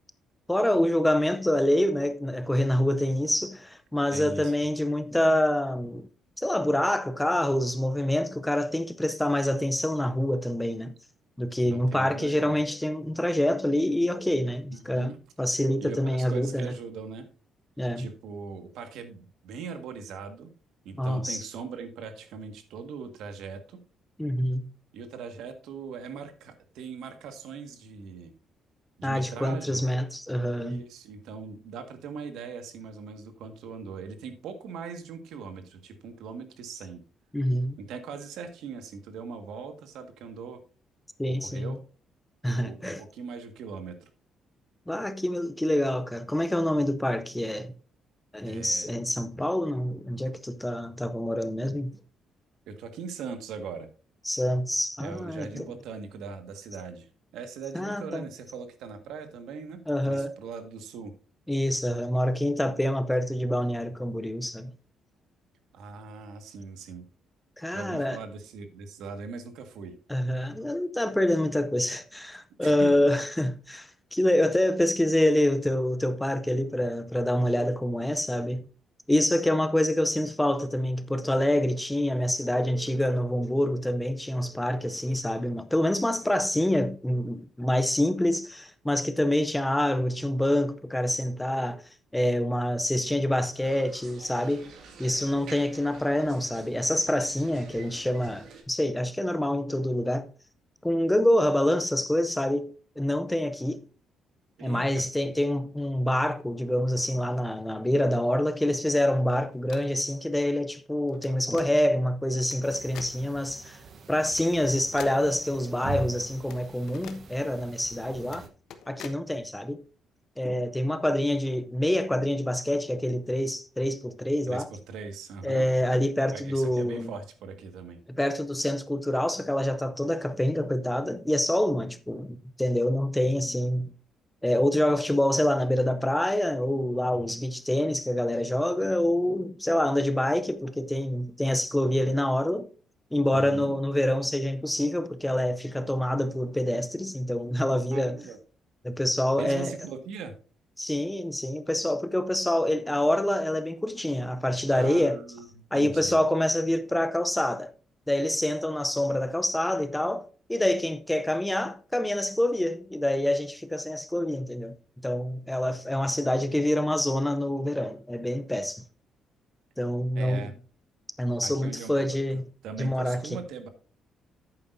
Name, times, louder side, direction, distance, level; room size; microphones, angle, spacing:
voice 1, 0.5-6.1 6.4-11.0 11.4-15.1 15.4-16.7 17.8-18.1 21.0-21.4 24.2-24.7 29.0-30.8 37.3-37.8 41.2-41.7 42.4-43.0 44.9-47.7 48.3-51.9 54.2-55.6 57.7-58.2 59.9-60.3 61.5-64.7 67.6-68.2 70.1-78.7 79.1-91.8 92.1-94.7 95.0-100.3 100.8-103.8 104.6-113.8 114.1-118.5 118.9-119.8 120.4-124.7 125.4-127.1 128.2-133.9 134.4-142.7 143.1-148.2 148.8-149.7 150.8-155.2 155.7-157.7 158.1-168.8 169.8-170.5 171.2-172.5 172.8-173.2, left 1 dB, 5° left, 0.5 m, -26 dB
voice 2, 4.1-4.5 11.6-12.6 14.7-15.2 15.8-17.3 18.0-20.5 20.8-23.8 24.9-28.3 29.0-29.8 30.6-37.0 37.8-40.6 41.2-41.8 42.6-44.1 48.4-48.9 52.7-53.9 55.0-61.1 65.7-67.1 67.7-70.0 72.6-73.1 104.6-105.1 124.5-125.6 126.3-128.0 143.3-143.7 147.9-148.4 149.4-150.4 154.7-156.2 170.2-170.5 171.4-173.7, right 5 dB, 80° right, 1.6 m, -40 dB
sound 1, 93.6-98.6, right 4 dB, 55° right, 2.1 m, -48 dB
sound 2, 109.5-110.0 111.1-111.7 112.5-112.6 112.9-113.2 114.3-114.4 115.0-115.2 116.5-116.6 116.9-117.2 118.2-118.4 118.7-119.2, left 8 dB, 65° left, 1.1 m, -44 dB
sound 3, 112.6-118.5, right 3 dB, 40° right, 1.0 m, -42 dB
10.5 x 8.7 x 2.6 m
cardioid pair, 180°, 0 cm